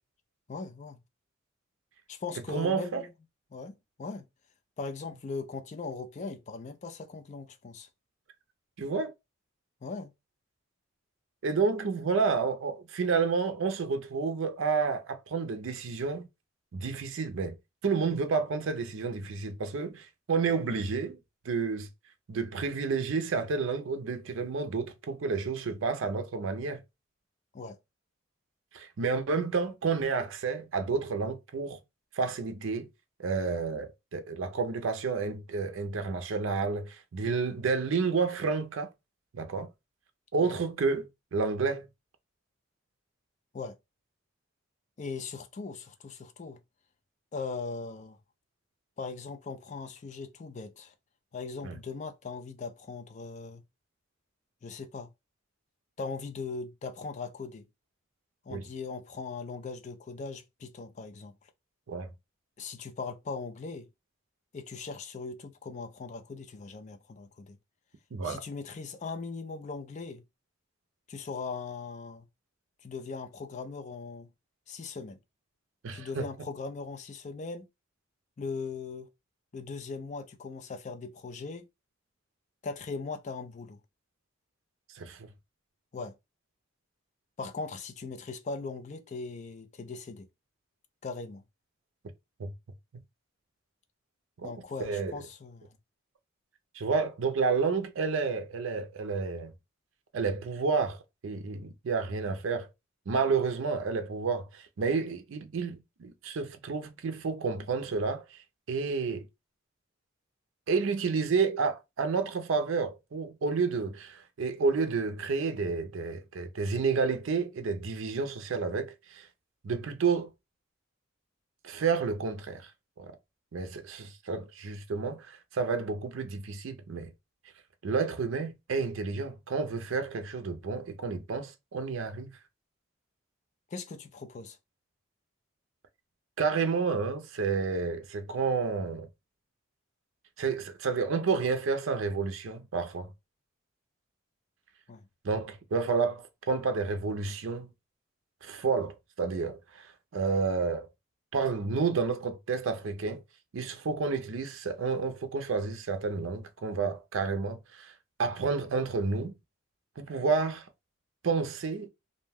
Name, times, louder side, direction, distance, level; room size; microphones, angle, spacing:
voice 1, 0.5-1.0 2.1-3.1 3.5-4.3 4.8-7.9 9.8-10.1 27.5-27.8 40.4-40.6 43.5-43.8 45.0-46.6 47.3-48.2 49.0-50.9 51.3-53.6 54.6-55.1 56.0-57.7 58.4-61.4 62.6-63.9 64.5-67.6 68.2-70.2 71.1-72.3 72.8-74.3 74.7-75.2 75.9-77.7 78.4-79.1 79.5-81.7 82.6-83.8 85.9-86.1 87.4-90.3 91.0-91.4 94.4-95.8 133.7-134.6 144.9-145.1, left 4 dB, 35° left, 0.3 m, -39 dB
voice 2, 2.5-3.0 8.8-9.1 11.4-16.3 16.7-17.6 17.8-21.2 21.4-21.9 22.3-26.8 28.7-31.8 32.1-32.9 33.2-38.9 39.3-39.7 40.3-41.9 51.6-51.8 58.5-58.6 61.9-62.1 68.1-68.4 75.8-76.2 84.9-85.3 92.4-92.5 94.4-94.5 94.8-95.1 96.7-99.5 100.1-102.7 103.1-108.4 108.7-109.2 110.7-119.3 119.6-120.3 121.6-122.7 123.0-123.1 123.5-127.1 127.8-132.3 136.4-139.1 140.4-143.1 145.2-147.7 148.4-150.9 151.3-153.2 153.5-159.3 160.0-160.7 161.2-161.9, right 5 dB, 70° right, 0.4 m, -30 dB
2.6 x 2.1 x 3.3 m
head